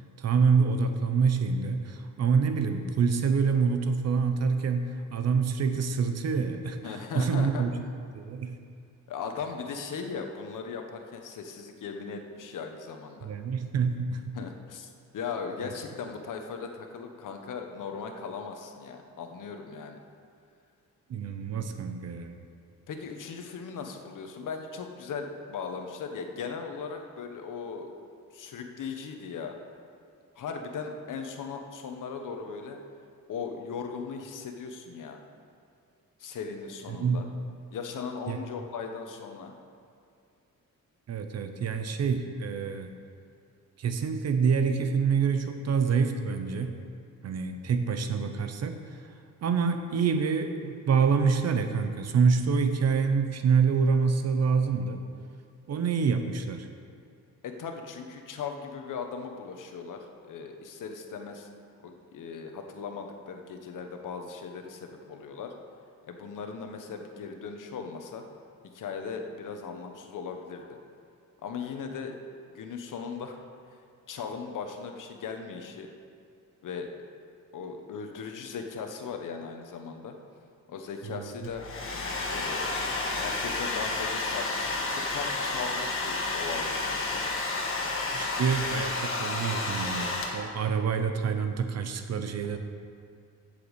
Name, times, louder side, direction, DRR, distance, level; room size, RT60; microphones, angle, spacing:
voice 1, 0.2-7.8 8.1-8.6 13.2-14.4 21.1-22.4 36.9-37.3 38.3-38.4 41.1-42.9 43.8-46.8 47.2-48.8 49.4-55.1 55.7-56.7 81.1-81.3 88.1-92.6, right 5 dB, 55° right, 7 dB, 0.7 m, -26 dB
voice 2, 6.8-7.7 9.1-13.3 14.3-20.0 22.9-27.9 28.3-29.5 30.4-32.8 33.3-35.2 36.2-37.3 37.7-39.5 57.4-61.5 61.8-65.5 66.1-68.2 68.6-70.8 71.4-72.1 72.5-73.4 74.1-75.9 76.6-76.9 77.5-80.1 80.7-81.7 82.3-82.8 83.2-87.2 92.4-92.6, left 5 dB, 75° left, 5 dB, 1.1 m, -38 dB
Domestic sounds home sounds, 81.4-90.6, left 3 dB, 40° left, 1.4 m, -31 dB
8.3 x 7.0 x 8.0 m, 2.4 s
wide cardioid pair, 170°, 31 cm